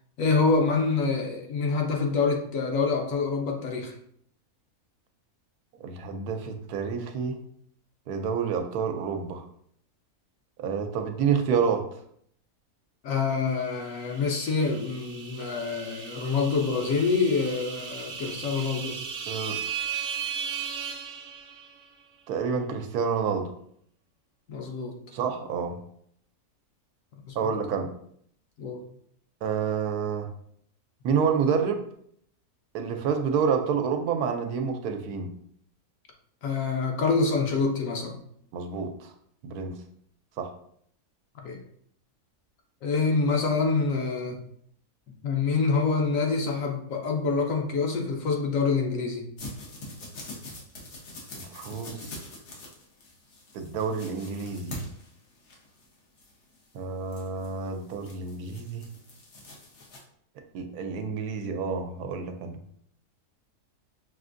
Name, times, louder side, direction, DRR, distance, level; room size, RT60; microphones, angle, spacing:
voice 1, 0.2-3.9 13.0-19.0 24.5-25.0 27.3-27.5 28.6-28.8 36.4-38.2 41.4-41.6 42.8-44.4 45.2-49.3, left 4 dB, 65° left, 1 dB, 1.0 m, -26 dB
voice 2, 5.8-7.4 8.1-9.4 10.6-11.9 19.3-19.6 22.3-23.5 25.1-25.8 27.4-27.9 29.4-30.3 31.0-31.9 32.7-35.3 38.5-39.1 39.4-39.7 40.4-40.5 51.3-52.1 53.5-54.8 56.7-58.8 60.5-62.6, right 6 dB, 80° right, 6 dB, 1.1 m, -28 dB
sound 1, 13.9-21.9, right 7 dB, 55° right, 0.8 m, -36 dB
sound 2, 49.4-60.0, left 1 dB, 85° left, 1.5 m, -43 dB
6.0 x 2.5 x 2.5 m, 0.67 s
omnidirectional pair, 1.6 m